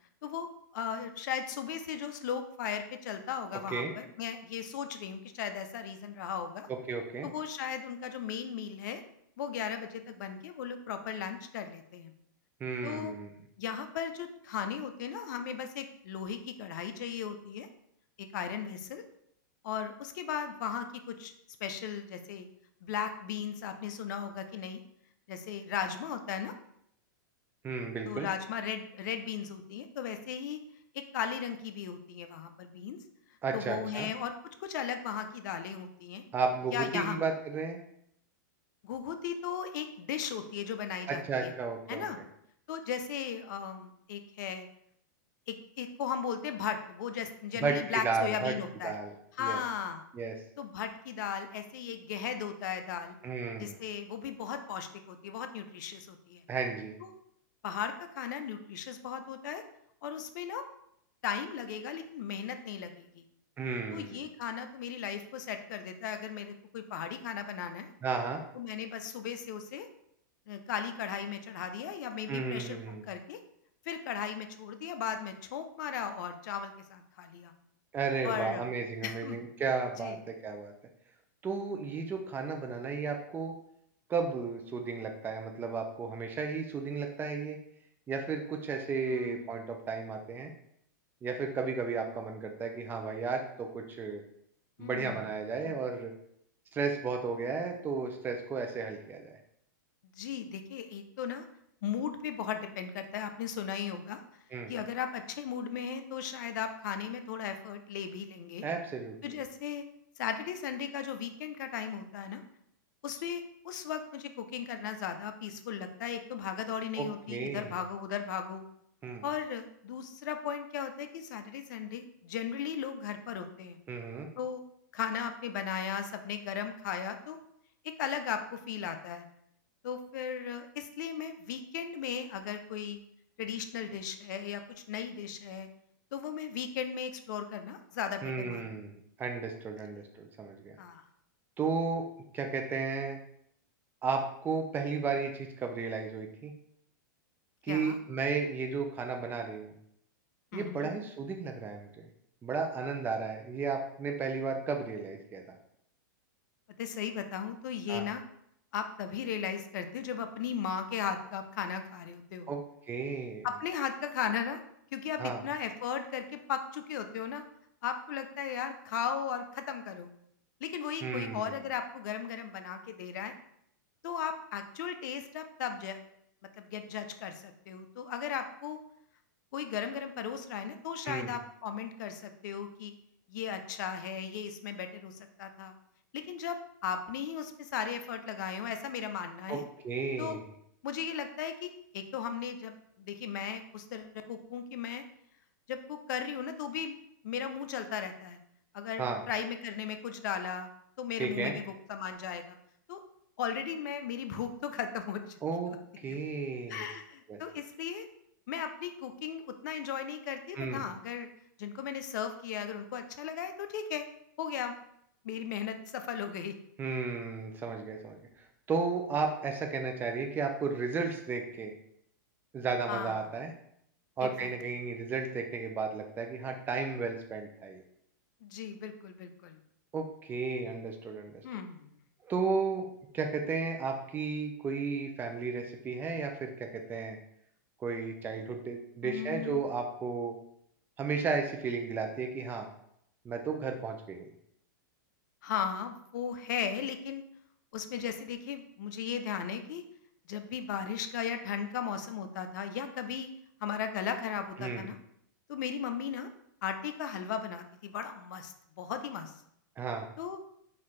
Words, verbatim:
तो वो अ, शायद सुबह से जो स्लो फायर पे चलता होगा ओके, वहाँ पर, मैं ये सोच रही हूँ कि शायद ऐसा रीज़न रहा होगा। Okay, okay. तो वो शायद उनका जो मेन मील है, वो ग्यारह बजे तक बन के वो लोग प्रॉपर लंच कर लेते हैं। तो हुँ, यहाँ पर जो खाने होते हैं ना, हमें बस एक लोहे की कढ़ाई चाहिए होती है, एक आयरन वेसल और उसके बाद वहाँ की कुछ स्पेशल जैसे ब्लैक बीन्स आपने सुना होगा कि नहीं? जैसे राजमा होता है ना, हुँ, तो बिल्कुल। राजमा रेड रेड बीन्स होती हैं, तो वैसे ही एक काले रंग की भी होती है वहाँ पर बीन्स, तो अच्छा, वो अच्छा। है और कुछ-कुछ अलग वहाँ की दालें होती हैं, आप या घुघुती की यहाँ बात कर रहे हैं? घुघुती तो एक डिश होती है जो बनाई अच्छा, जाती है, अच्छा, ओके, है ना? ओके। तो जैसे अ, एक है एक एक को हम बोलते हैं भट्ट, वो जस जनरली भट की ब्लैक दाल, सोयाबीन भट की होता है। दाल। यस, हाँ, यस। तो भट्ट की दाल, ऐसे ही एक गहद होता है दाल, हुँ, जिससे वो भी बहुत पौष्टिक होती है, बहुत न्यूट्रिशियस होती है। हाँ जी। तो बाहर का खाना न्यूट्रिशियस बहुत होता है और उसमें ना टाइम लगेगा लेकिन मेहनत नहीं लगेगी। तो ये हुँ। खाना तो मेरी लाइफ़ को सेट कर देता है, अगर मेरे को कोई पहाड़ी खाना बनाना है, हाँ, हाँ। तो मैंने बस सुबह से उसे अ, काली कढ़ाई में चढ़ा दिया या हुँ, मेबी हुँ, प्रेशर हुँ, कुक हुँ। करके फिर कढ़ाई में छोड़ दिया, बाद में छोंक मारा और चावल के साथ खा लिया। अरे वाह! और अमेज़िंग, अमेज़िंग। क्या जी। बात है, क्या बात है। तो ये जो खाना बनाना ये आपको कब सूदिंग लगता है? मतलब आपको हमेशा ही सूदिंग लगता है ये? या फिर कुछ ऐसे हुँ। पॉइंट ऑफ टाइम आते हैं? या फिर कभी-कभी आपका मन करता है कि हाँ भाई, आज तो कुछ बढ़िया हुँ। बनाया जाए और स्ट्रेस बहुत हो गया है, तो स्ट्रेस को ऐसे हल किया जाए? जी, देखिए एक तो ना मूड पे बहुत डिपेंड करता है, आपने सुना ही होगा हुँ, कि अगर आप अच्छे मूड में हैं, तो शायद आप खाने में थोड़ा एफर्ट ले भी लेंगे। तो एब्सोल्युटली। जैसे सैटरडे संडे का जो वीकेंड का टाइम होता है ना, उसमें उस वक़्त मुझे कुकिंग करना ज़्यादा पीसफुल लगता है। एक तो भागा-दौड़ी नहीं होती, ओके। इधर भागो, उधर भागो हुँ, और दूसरा पॉइंट क्या होता है कि सैटरडे संडे जनरली लोग घर पर होते हैं। हुँ, हुँ। तो खाना आपने बनाया, सबने गरम खाया, तो एक अलग आपको फ़ील आता है। तो फिर इसलिए मैं वीकेंड में अगर कोई ट्रेडिशनल डिश है या कुछ नई डिश है, तो वो मैं वीकेंड में एक्सप्लोर करना ज़्यादा बेटर मानती हूँ। हुँ, अंडरस्टूड, अंडरस्टूड समझ गया। हाँ। तो क्या कहते हैं, आपको पहली बार ये चीज़ कब रियलाइज़ हुई थी कि क्या? मैं ये जो खाना बना रही हूँ, ये बड़ा हुँ। ही सूदिंग लग रहा है मुझे, बड़ा आनंद आ रहा है, ये आपने पहली बार कब रियलाइज़ किया था? पता है सही बताऊँ तो ये हाँ, ना आप तभी रियलाइज़ करते हो जब अपनी माँ के हाथ का आप खाना खा रहे होते हो। ओके। अपने हाथ का खाना ना क्योंकि आप हाँ, इतना एफर्ट करके पक चुके होते हो ना, आपको लगता है यार खाओ और ख़त्म करो। लेकिन वही कोई और अगर हुँ, आपको गरम-गरम बना के दे रहा है, तो आप एक्चुअल टेस्ट आप तब ज मतलब गेट जज कर सकते हो। तो अगर आपको कोई गरम-गरम परोस रहा है ना, तो शायद हुँ, आप कमेंट कर सकते हो कि ये अच्छा है, ये इसमें बेटर हो सकता था। लेकिन जब आपने ही उसमें सारे एफर्ट लगाए हों, ऐसा मेरा मानना है, ओके। तो मुझे ये लगता है कि एक तो हमने जब देखिए मैं उस तरह कुक हूँ कि मैं जब कुक कर रही हूँ ना, तो भी मेरा मुँह चलता रहता है। अगर हाँ, फ्राई में करने में कुछ डाला, तो मेरे ठीक मुँह है। में भी वो सामान जाएगा। तो ऑलरेडी मैं मेरी भूख तो खत्म हो चुकी होती ओके। है। तो यस। इसलिए मैं अपनी कुकिंग उतना एन्जॉय नहीं करती, बट हुँ, हाँ, अगर जिनको मैंने सर्व किया अगर उनको अच्छा लगा है तो ठीक है, हो गया। मेरी मेहनत सफल हो गई। हुँ, समझ गया, समझ गया। तो आप ऐसा कहना चाह रही हैं कि आपको रिज़ल्ट्स देख के ज़्यादा मज़ा हाँ, आता है और कहीं न एग्ज़ैक्टली। कहीं रिज़ल्ट्स देखने के बाद लगता है कि हाँ, टाइम वेल स्पेंट था ये। जी, बिल्कुल, बिल्कुल। ओके, अंडरस्टूड, हुँ। अंडरस्टूड। तो क्या कहते हैं, आपकी कोई फैमिली रेसिपी है या फिर क्या कहते हैं, कोई चाइल्डहुड डि डिश है जो उम, आपको हमेशा ऐसी फीलिंग दिलाती है कि हाँ, मैं तो घर पहुँच गई हूँ? हाँ, वो है लेकिन उसमें जैसे देखिए मुझे ये ध्यान है कि जब भी बारिश का या ठंड का मौसम होता था या कभी हमारा गला खराब होता था हुँ, ना, तो मेरी मम्मी ना आटे का हलवा बनाती थी बड़ा मस्त, बहुत ही मस्त। हाँ, तो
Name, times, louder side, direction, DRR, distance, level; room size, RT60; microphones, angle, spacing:
voice 1, 0.2-6.7 7.2-9.0 9.4-12.1 12.8-13.1 13.6-17.7 18.3-19.0 19.6-21.3 21.6-22.5 22.8-24.8 25.3-26.5 28.0-30.6 30.9-33.0 33.5-34.3 34.6-36.2 36.7-37.2 38.8-41.5 41.9-42.2 42.7-44.7 45.5-49.0 49.4-50.0 50.6-53.2 53.6-56.4 57.0-57.1 57.6-59.6 60.0-60.6 61.2-63.2 63.9-67.9 68.5-69.9 70.5-72.8 73.0-73.4 73.9-77.5 78.2-78.6 79.0-79.4 80.0-80.2 89.1-89.5 94.8-95.3 95.6-95.8 100.2-101.4 101.8-104.2 104.7-108.6 109.2-109.8 110.2-112.4 113.0-118.6 119.2-123.8 124.4-124.6 124.9-127.4 128.0-129.3 129.8-133.0 133.4-135.7 136.1-138.7 140.8-141.0 147.7-148.0 150.5-150.9 156.8-158.2 158.7-162.5 163.4-164.6 164.9-167.4 167.8-170.1 170.6-173.3 174.0-176.0 176.6-178.8 179.5-182.9 183.3-185.7 186.1-189.6 190.2-190.4 190.8-195.0 195.7-197.0 197.2-198.4 198.7-200.7 201.0-202.6 202.9-203.0 203.4-205.4 205.7-205.8 206.1-206.2 206.7-208.1 208.5-211.3 211.6-214.0 214.4-214.7 215.2-216.5 222.9-223.3 224.2-224.5 228.4-229.6 231.4-231.9 239.0-239.6 245.4-247.2 247.7-249.8 250.3-253.3 253.6-255.0 255.5-256.3 256.6-259.3 260.2-260.4, left 8 dB, 65° left, 8 dB, 0.5 m, -36 dB
voice 2, 6.7-7.3 12.6-13.4 27.6-28.3 33.4-34.1 36.3-37.8 41.1-42.0 47.6-48.5 48.8-49.6 50.1-50.3 53.2-53.8 56.5-56.9 63.6-64.2 68.0-68.4 72.3-73.0 77.9-80.7 81.4-83.5 84.1-87.6 88.1-90.5 91.2-94.2 94.8-96.1 96.7-99.3 104.5-104.7 108.6-109.4 117.0-117.7 119.0-119.2 123.9-124.3 138.2-140.8 141.6-142.1 142.3-143.2 144.0-146.5 147.6-149.7 150.5-152.1 152.4-155.6 157.9-158.1 162.5-162.6 162.9-163.5 165.2-165.4 171.0-171.5 181.0-181.3 189.5-190.4 199.0-199.2 201.2-201.5 205.4-205.7 206.0-206.9 207.3-207.4 210.6-210.8 216.8-218.2 218.7-221.7 222.5-223.5 224.2-227.8 229.9-231.4 232.2-232.9 233.1-237.2 237.8-240.4 241.0-242.7 243.2-244.3 254.6-254.9 259.8-260.1, right 4 dB, 20° right, 4 dB, 0.5 m, -34 dB
4.1 x 2.7 x 3.1 m, 0.71 s
hypercardioid pair, 130°, 11 cm